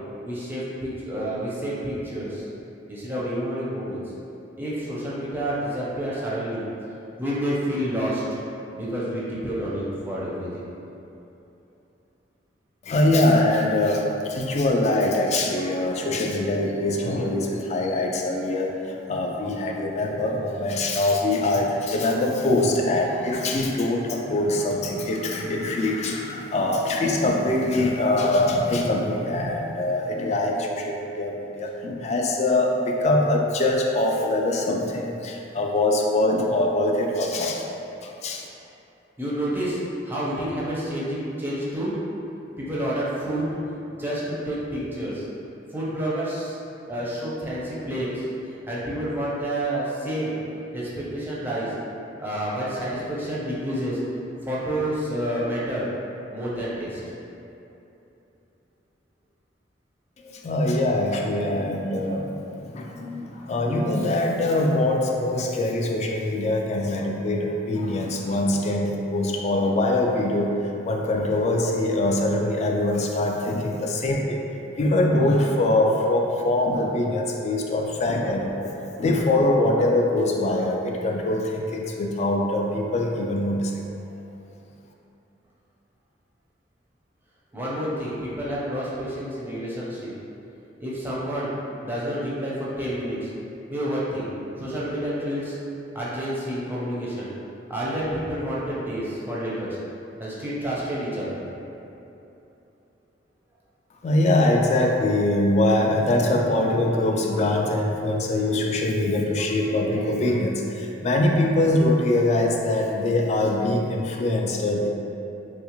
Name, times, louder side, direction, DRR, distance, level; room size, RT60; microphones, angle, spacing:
voice 1, 0.2-2.4 2.9-4.0 4.5-6.7 7.2-8.2 8.7-10.7 39.2-39.8 40.0-41.9 42.6-43.5 43.9-45.2 45.7-46.6 46.9-50.4 50.7-51.7 52.2-54.0 54.4-55.9 56.3-57.0 63.3-63.4 84.0-84.1 87.5-90.1 90.8-91.5 91.8-93.3 93.7-94.3 94.6-95.6 95.9-97.3 97.7-99.8 100.2-101.4, right 1 dB, 10° right, -7 dB, 0.5 m, -29 dB
voice 2, 12.8-37.7 38.0-38.5 60.2-74.4 74.8-78.7 79.0-83.8 104.0-114.9, left 1 dB, 40° left, 0 dB, 0.3 m, -23 dB
3.4 x 2.4 x 2.9 m, 2.9 s
head